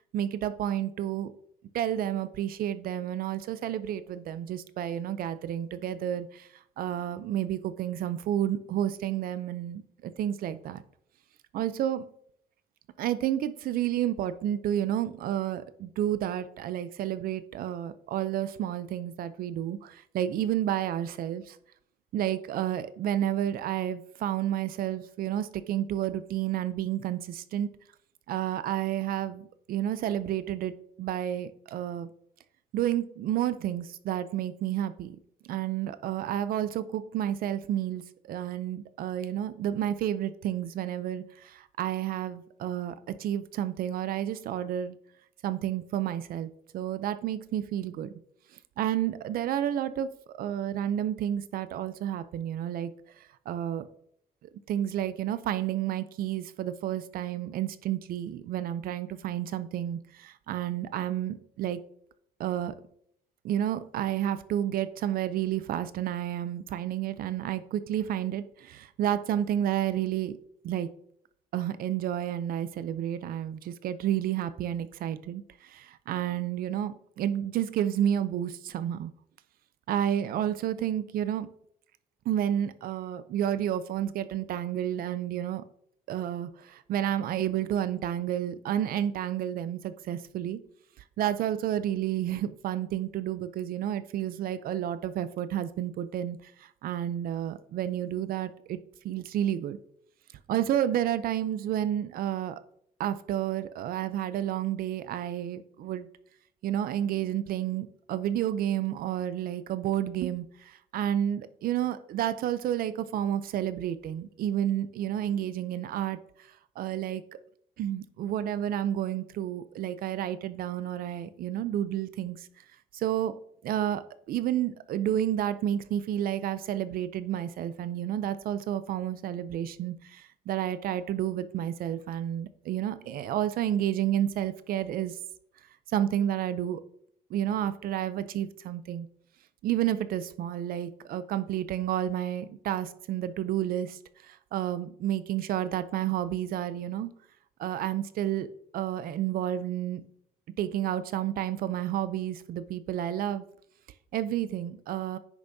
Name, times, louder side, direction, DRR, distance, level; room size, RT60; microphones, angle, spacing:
voice 1, 0.1-1.3 1.7-10.8 11.5-12.1 13.0-21.6 22.1-27.7 28.3-32.1 32.7-35.2 35.4-42.9 43.2-45.0 45.4-46.5 46.7-48.1 48.8-50.1 50.3-52.9 53.2-53.9 54.7-61.8 62.4-62.7 63.4-70.4 70.6-70.9 71.5-79.1 79.9-81.5 82.3-85.6 86.1-90.6 91.2-98.8 99.0-99.8 100.5-102.6 103.0-106.1 106.6-117.2 117.8-122.5 122.9-123.3 123.6-135.2 135.9-136.8 137.3-139.1 139.6-147.1 147.6-148.5 148.7-150.0 150.6-153.4 154.1-155.2, right 11 dB, 70° right, 13 dB, 0.4 m, -30 dB
9.8 x 6.9 x 2.6 m, 0.69 s
cardioid pair, 175°, 16 cm